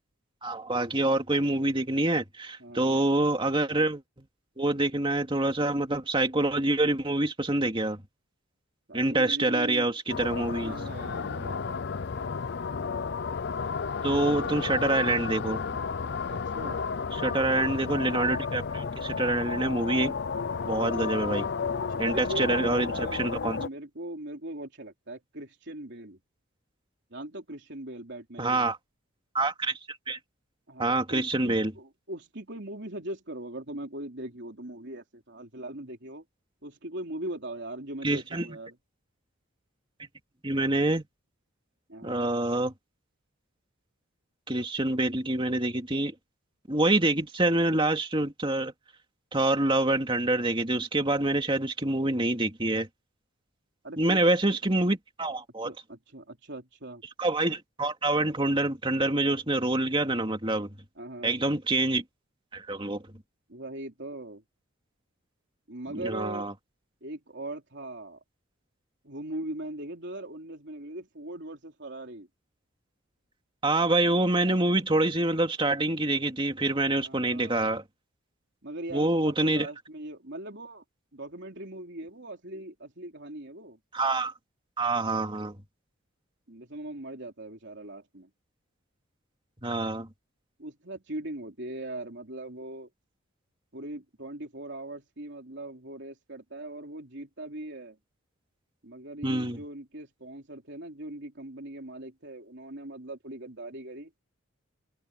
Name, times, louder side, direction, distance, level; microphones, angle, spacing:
voice 1, 0.4-4.3 4.6-8.0 8.9-10.7 14.0-15.6 17.2-20.1 20.6-21.5 22.0-23.6 28.4-28.8 29.3-30.2 30.8-31.7 38.0-38.5 40.4-41.0 42.0-42.7 44.5-46.1 46.7-48.7 49.3-52.9 54.0-55.7 57.2-60.7 61.2-62.0 62.5-63.0 65.9-66.5 73.6-77.8 78.9-79.7 83.9-84.3 84.8-85.5 89.6-90.1 99.2-99.6, right 2 dB, 25° right, 2.6 m, -26 dB
voice 2, 2.6-3.0 8.9-10.0 10.6-11.8 14.3-14.5 16.3-16.9 21.4-21.6 21.9-23.2 23.5-26.2 27.1-28.7 30.7-36.2 36.6-38.8 41.9-42.3 53.8-54.2 55.6-57.0 61.0-61.4 63.5-64.4 65.7-66.5 67.0-68.2 69.0-72.3 77.0-77.8 78.6-80.8 81.1-83.8 86.5-88.3 90.6-92.9 93.7-98.0 98.8-104.1, right 1 dB, 55° right, 3.7 m, -40 dB
sound 1, 10.1-23.7, left 5 dB, 50° left, 0.5 m, -32 dB
head